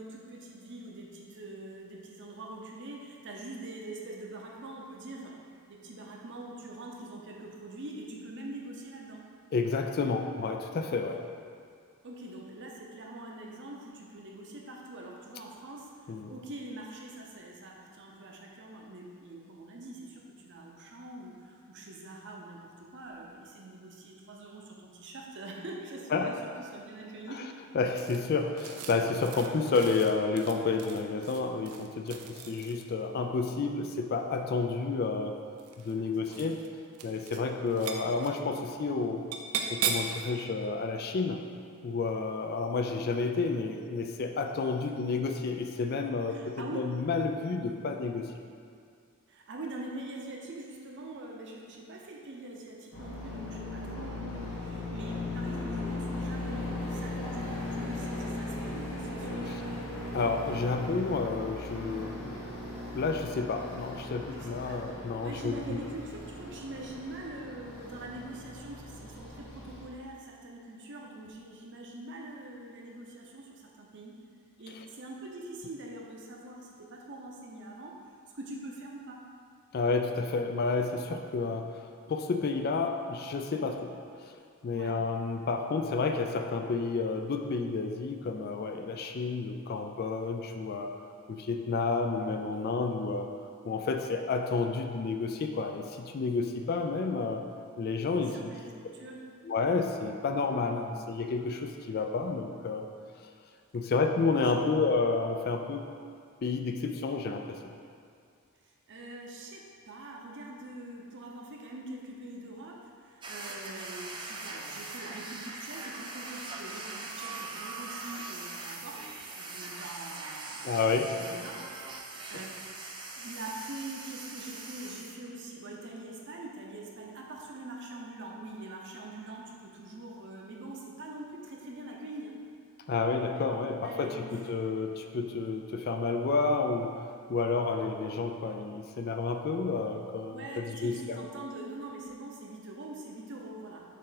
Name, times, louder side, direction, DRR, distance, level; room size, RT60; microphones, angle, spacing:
voice 1, 0.0-9.2 12.0-27.4 35.9-36.3 44.8-45.1 46.3-46.9 49.3-59.8 64.3-64.8 65.2-74.1 74.6-78.0 78.3-79.2 84.7-85.0 98.3-99.3 100.8-100.9 104.3-104.7 108.6-122.5 123.1-132.4 133.3-134.3 140.3-143.9, right 2 dB, 55° right, -1 dB, 0.8 m, -44 dB
voice 2, 9.5-11.2 16.1-16.3 26.1-26.3 27.7-35.4 35.8-36.6 37.0-39.2 39.7-41.4 41.8-48.4 59.5-59.6 60.1-62.4 62.9-65.8 79.7-83.9 84.2-84.4 84.6-90.9 91.3-93.3 93.6-97.4 97.8-98.5 99.4-102.9 103.7-105.9 106.4-107.7 120.6-121.1 132.9-137.0 137.3-141.2, left 4 dB, 45° left, 5 dB, 0.3 m, -30 dB
sound 1, 28.0-33.0 34.2-34.9 35.5-36.0 36.2-36.7 36.9-37.4 37.7-38.3 39.3-40.2, right 6 dB, 75° right, 0.5 m, -37 dB
sound 2, 52.9-69.8, left 2 dB, 80° left, 1.3 m, -38 dB
sound 3, 113.2-125.1, right 3 dB, 20° right, 0.5 m, -41 dB
6.4 x 3.7 x 4.0 m, 2.3 s
head